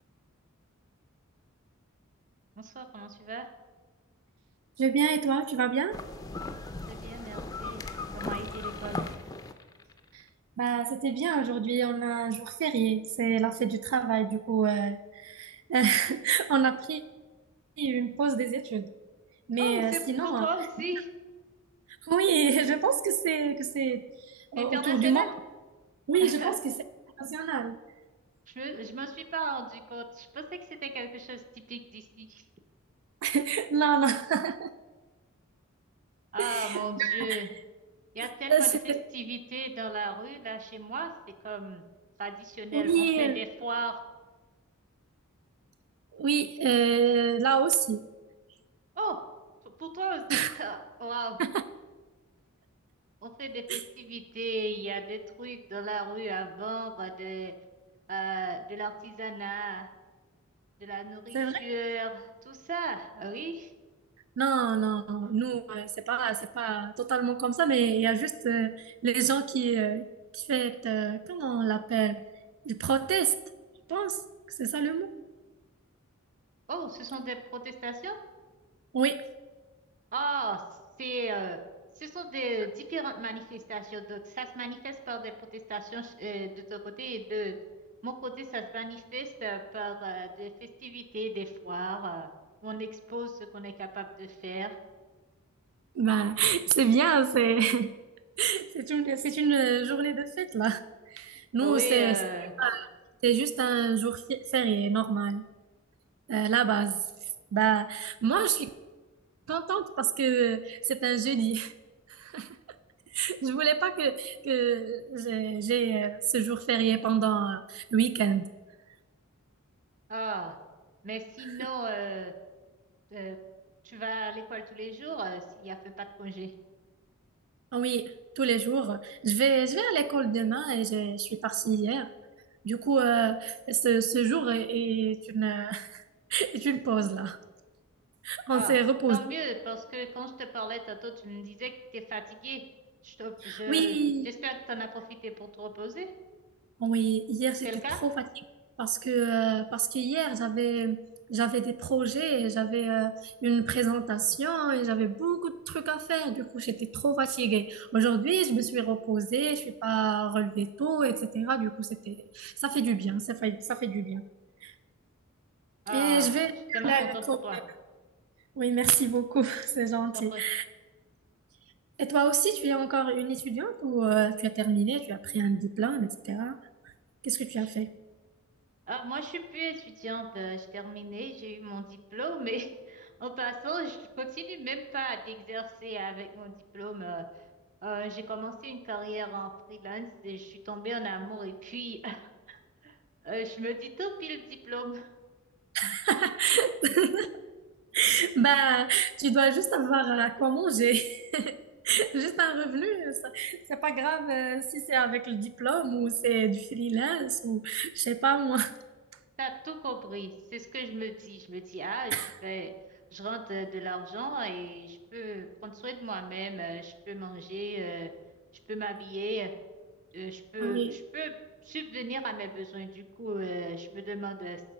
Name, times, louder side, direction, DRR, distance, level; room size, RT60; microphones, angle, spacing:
voice 1, 2.6-3.5 6.9-7.8 8.1-9.0 19.6-21.1 24.6-25.3 26.2-26.5 28.5-30.4 30.8-31.4 31.7-32.4 36.3-37.5 38.1-41.1 41.4-41.8 42.2-43.9 49.0-49.2 49.8-51.4 53.2-57.5 58.1-59.9 60.8-63.7 76.7-78.2 80.1-80.6 81.0-81.6 82.0-87.5 88.0-92.3 92.6-94.8 101.6-102.5 120.1-120.6 121.0-122.3 123.1-123.4 123.8-126.5 138.5-138.8 139.1-142.6 143.0-144.0 144.2-146.1 147.6-148.0 165.9-166.3 166.7-167.6 170.1-170.4 177.6-177.7 178.9-187.2 187.8-193.0 193.2-195.1 209.4-212.7 213.1-218.1 218.7-219.5 220.1-221.4 221.6-224.6, right 3 dB, 35° right, 9 dB, 0.6 m, -36 dB
voice 2, 4.8-6.0 10.1-10.2 10.6-17.0 17.8-18.9 19.5-20.5 22.0-25.3 26.1-26.8 27.2-27.8 33.2-34.7 36.4-37.5 38.5-39.0 42.7-43.4 46.1-48.1 50.3-50.5 51.4-51.6 53.7-53.8 61.3-61.6 64.4-70.1 70.3-72.2 72.7-73.4 73.9-74.2 74.6-75.2 78.9-79.3 96.0-97.9 98.4-102.2 102.6-102.9 103.2-105.5 106.3-107.0 107.5-108.7 109.5-111.7 112.1-112.6 113.1-118.5 127.7-132.1 132.6-136.0 136.3-137.4 138.2-139.2 143.4-144.3 146.8-147.7 148.0-148.3 148.8-151.0 151.3-164.2 164.6-164.7 165.9-167.6 168.6-170.6 172.0-176.6 176.8-176.9 177.2-177.9 195.7-197.3 197.9-201.6 201.8-208.7 212.1-212.3 220.6-221.0, right 7 dB, 75° right, 13 dB, 0.3 m, -27 dB
sound 1, 5.9-10.1, left 3 dB, 15° left, 0.4 m, -37 dB
8.7 x 5.2 x 6.5 m, 1.3 s
head